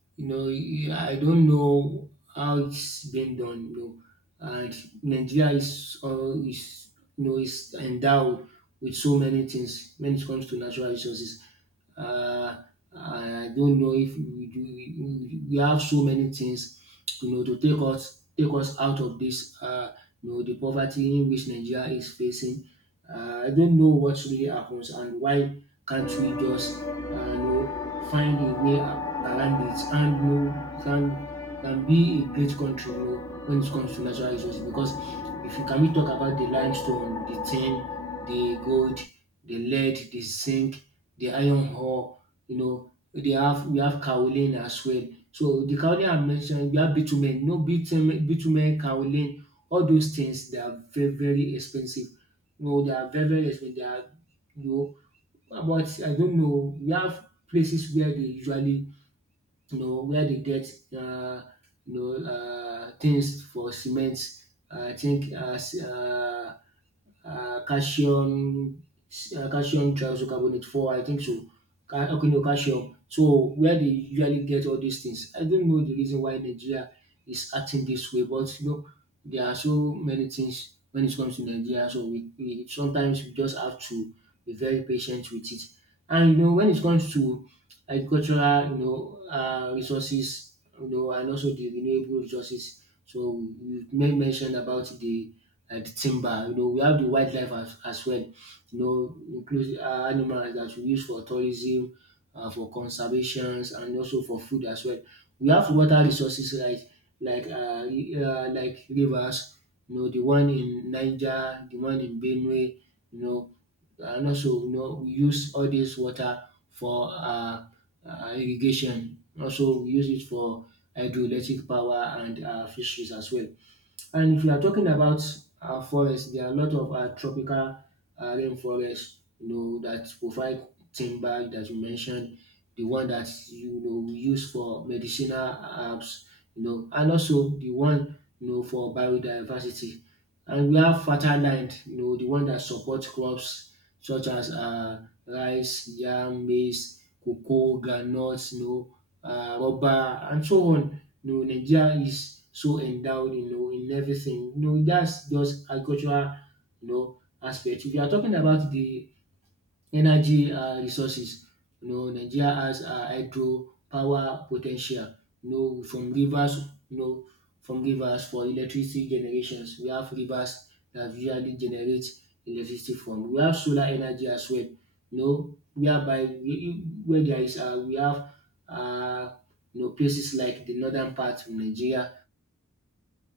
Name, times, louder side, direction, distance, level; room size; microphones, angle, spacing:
voice 1, 0.2-2.1 2.3-4.0 4.4-6.8 7.2-8.5 8.8-11.5 12.0-12.7 12.9-22.6 23.1-25.6 25.9-26.8 27.1-27.8 28.0-31.3 31.6-37.9 38.3-39.1 39.4-40.8 41.2-42.2 42.5-42.9 43.1-49.4 49.7-52.1 52.6-54.1 54.6-54.9 55.5-58.9 59.7-61.5 61.9-64.4 64.7-66.6 67.2-68.8 69.1-71.5 71.9-76.9 77.3-78.9 79.2-84.1 84.5-85.7 86.1-87.5 87.9-90.5 90.7-92.7 93.1-95.3 95.7-101.9 102.3-106.9 107.2-109.5 109.9-112.7 113.1-113.5 114.0-116.5 116.8-117.7 118.0-120.7 120.9-123.5 124.1-127.8 128.2-129.1 129.4-130.7 130.9-132.3 132.8-136.2 136.6-138.1 138.4-140.0 140.5-143.7 144.0-146.9 147.2-148.8 149.2-156.4 156.8-157.1 157.4-159.1 159.9-161.4 161.8-165.1 165.4-167.3 167.7-170.6 170.9-172.2 172.5-174.7 175.1-178.3 178.7-179.4 179.7-182.2, right 2 dB, 30° right, 1.4 m, -26 dB
Emotional Music, 26.0-39.0, left 3 dB, 15° left, 1.1 m, -34 dB
5.1 x 2.6 x 2.6 m
head